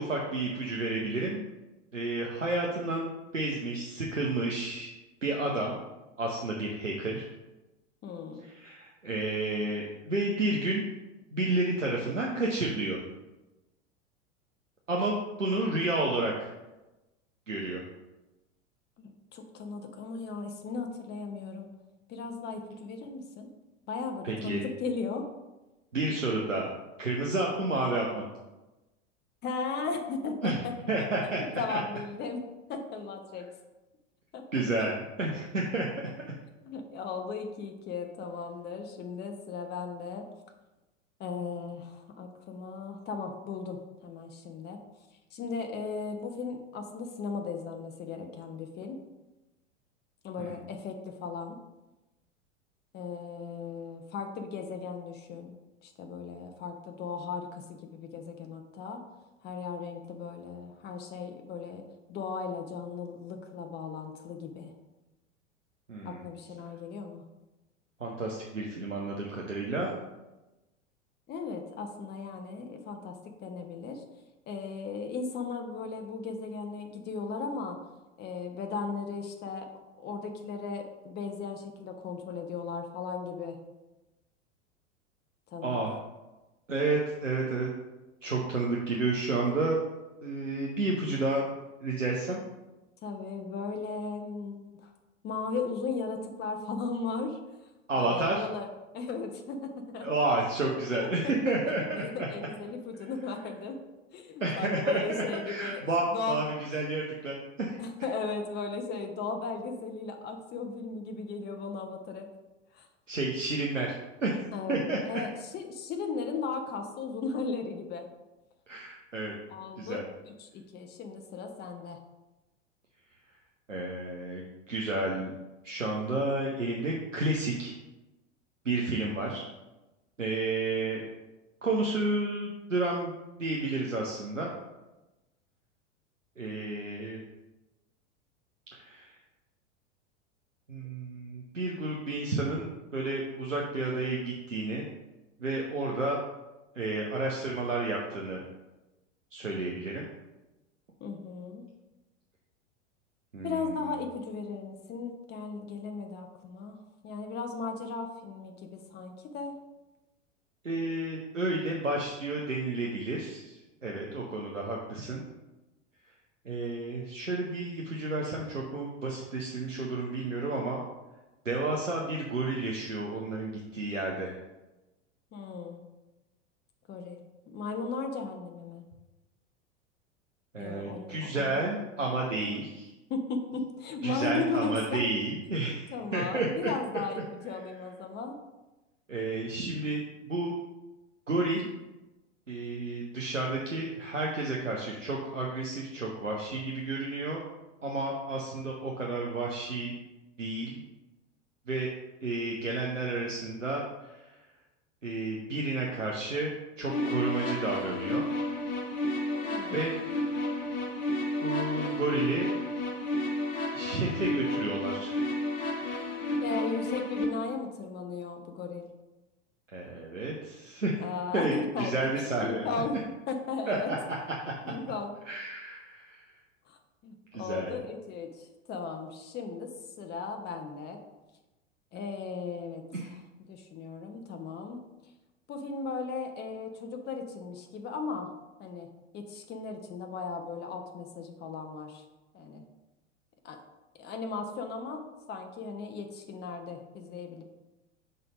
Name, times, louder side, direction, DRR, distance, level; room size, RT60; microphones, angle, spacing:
voice 1, 0.0-1.4 1.9-4.9 5.2-5.8 6.2-7.2 8.4-10.8 11.3-13.0 14.9-16.5 17.5-17.8 24.2-24.6 25.9-26.7 27.0-28.3 30.4-30.6 30.9-31.4 31.7-31.8 34.5-35.9 50.4-50.6 65.9-66.2 68.0-69.9 85.6-85.9 86.7-87.7 88.2-89.8 90.2-91.4 91.8-92.4 97.9-98.4 100.0-102.0 104.4-105.0 105.4-107.8 113.1-113.9 114.2-114.3 114.7-115.0 118.7-119.4 119.8-120.0 123.7-125.3 125.6-127.7 128.6-129.5 130.2-131.1 131.6-133.1 133.4-134.5 136.4-137.2 138.7-139.1 140.7-144.9 145.4-146.2 146.7-148.4 149.3-150.1 153.3-153.6 160.6-165.2 166.4-170.8 171.4-174.4 180.5-182.9 184.0-186.7 189.1-190.5 191.3-191.7 192.5-197.4 197.8-199.9 200.4-200.8 201.7-201.9 202.2-203.8 204.1-204.2 205.0-208.3 209.7-209.9 211.4-212.5 213.7-215.2 219.7-220.9 221.3-222.7 223.7-224.0 225.3-226.2 227.3-227.7 232.9-233.1, right 2 dB, 90° right, -2 dB, 0.9 m, -31 dB
voice 2, 8.0-8.4 19.0-21.7 22.1-23.5 23.9-25.2 29.4-31.1 31.6-32.4 32.7-33.5 34.3-34.9 36.6-40.2 41.2-44.8 45.3-49.0 50.2-51.6 52.9-55.5 55.8-59.0 59.4-64.7 66.0-67.2 71.3-74.0 74.5-77.8 78.2-79.7 80.0-83.6 85.5-85.8 93.0-94.9 95.2-97.4 97.9-98.7 98.9-100.1 100.6-101.3 101.9-103.8 104.1-105.8 106.1-106.4 107.8-112.3 112.7-112.9 114.5-114.8 115.1-118.1 119.5-122.0 151.0-151.6 153.4-159.5 175.3-175.8 176.9-177.2 177.5-178.8 180.6-181.6 182.4-182.5 183.1-185.0 185.6-188.4 209.3-209.9 216.4-218.9 221.0-222.0 222.4-223.0 223.3-223.9 224.7-225.1 226.7-229.7 230.0-231.0 231.9-233.1 233.5-234.8 235.5-238.3 238.6-238.9 239.1-242.0 242.3-242.6 243.4-243.6 244.0-245.0 245.3-247.4, left 4 dB, 25° left, 4 dB, 0.9 m, -36 dB
sound 1, 206.8-217.2, left 1 dB, 45° left, 1.4 m, -32 dB
5.5 x 4.0 x 5.1 m, 1.0 s
figure-of-eight pair, 90°, 37 cm